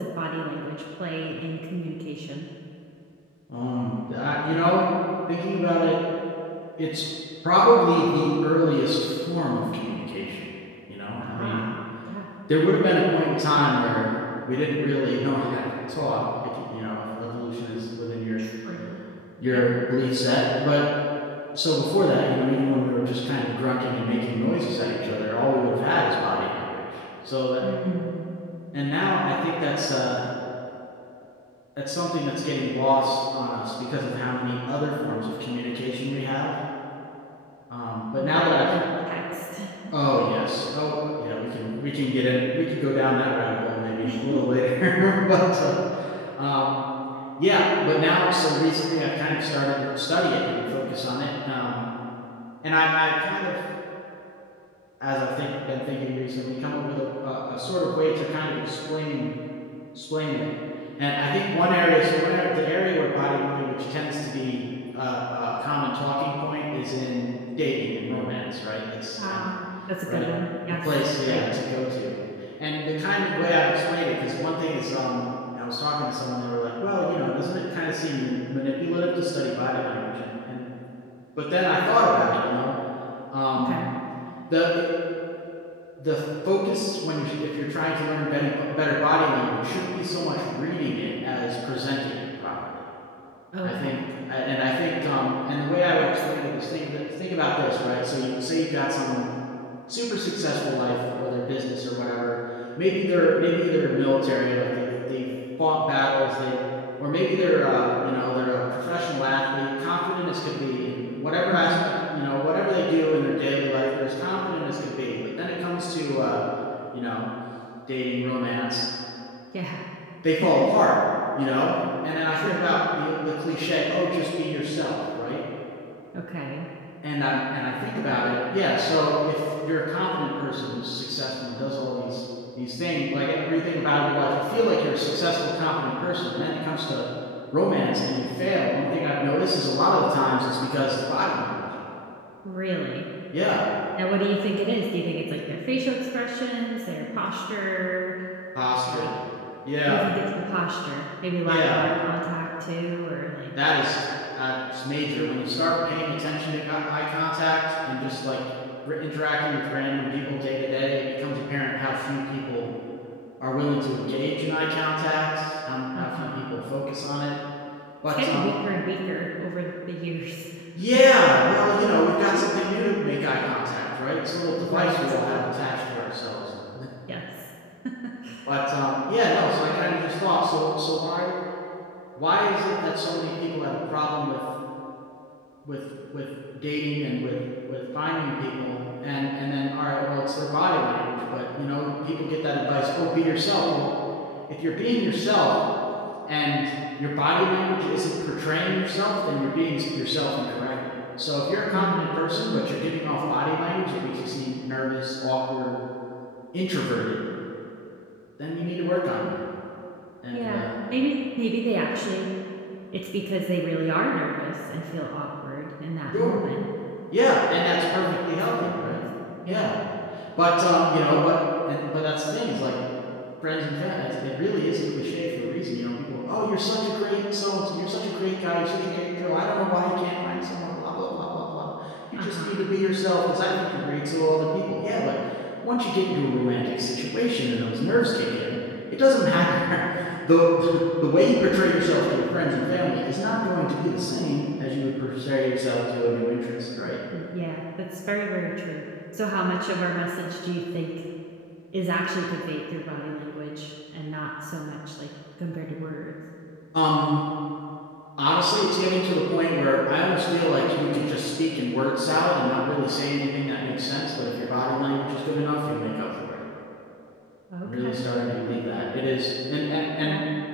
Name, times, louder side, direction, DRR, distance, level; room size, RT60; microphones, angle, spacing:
voice 1, 0.0-2.5 11.2-12.3 18.4-19.0 19.5-19.6 27.6-28.3 38.2-38.8 39.1-39.9 44.0-44.4 69.2-70.9 71.3-71.5 83.6-83.9 93.5-94.0 96.0-96.1 111.5-111.8 119.5-119.8 120.4-120.7 122.3-122.7 126.1-126.7 142.4-143.1 144.0-148.3 148.9-149.1 149.9-153.5 165.9-166.4 168.2-170.7 172.6-172.7 174.6-175.0 177.1-177.2 177.8-178.5 201.7-202.4 210.3-212.3 212.9-216.6 218.0-219.0 219.4-219.7 232.1-232.6 239.4-239.5 246.8-248.8 249.1-250.9 251.7-255.1 255.4-256.1 267.5-268.1 268.3-268.6 270.0-270.2, right 2 dB, 45° right, 0 dB, 0.5 m, -29 dB
voice 2, 3.5-4.9 5.3-6.0 6.8-7.1 7.4-10.5 10.9-11.6 12.5-14.2 14.4-16.3 16.5-19.0 19.4-20.8 21.5-27.6 28.7-30.3 31.8-36.6 37.7-38.7 39.9-46.8 47.4-51.9 52.6-53.6 55.0-59.3 59.9-60.5 61.0-64.6 64.9-69.4 70.1-70.2 70.8-75.3 75.5-80.7 81.4-83.0 83.3-83.8 84.5-84.9 86.0-92.7 93.6-94.0 94.3-99.2 99.9-105.3 105.6-106.6 107.0-116.4 116.9-117.3 117.9-118.8 120.2-121.0 121.4-125.4 127.0-132.2 132.6-137.1 137.5-141.8 143.3-143.7 148.5-149.1 149.7-150.1 151.5-151.8 153.6-154.0 154.3-158.4 158.8-162.7 163.4-167.4 168.0-168.5 170.8-176.9 178.5-181.3 182.2-184.4 185.6-185.8 186.1-186.2 186.6-193.9 194.6-195.6 196.3-196.7 197.0-205.8 206.5-207.2 208.4-209.4 210.2-210.8 216.1-216.4 217.1-219.1 219.5-219.8 220.1-222.8 223.4-247.0 256.7-257.2 258.2-266.4 267.6-270.2, left 1 dB, 55° left, -5 dB, 0.8 m, -24 dB
11.5 x 4.2 x 4.5 m, 3.0 s
head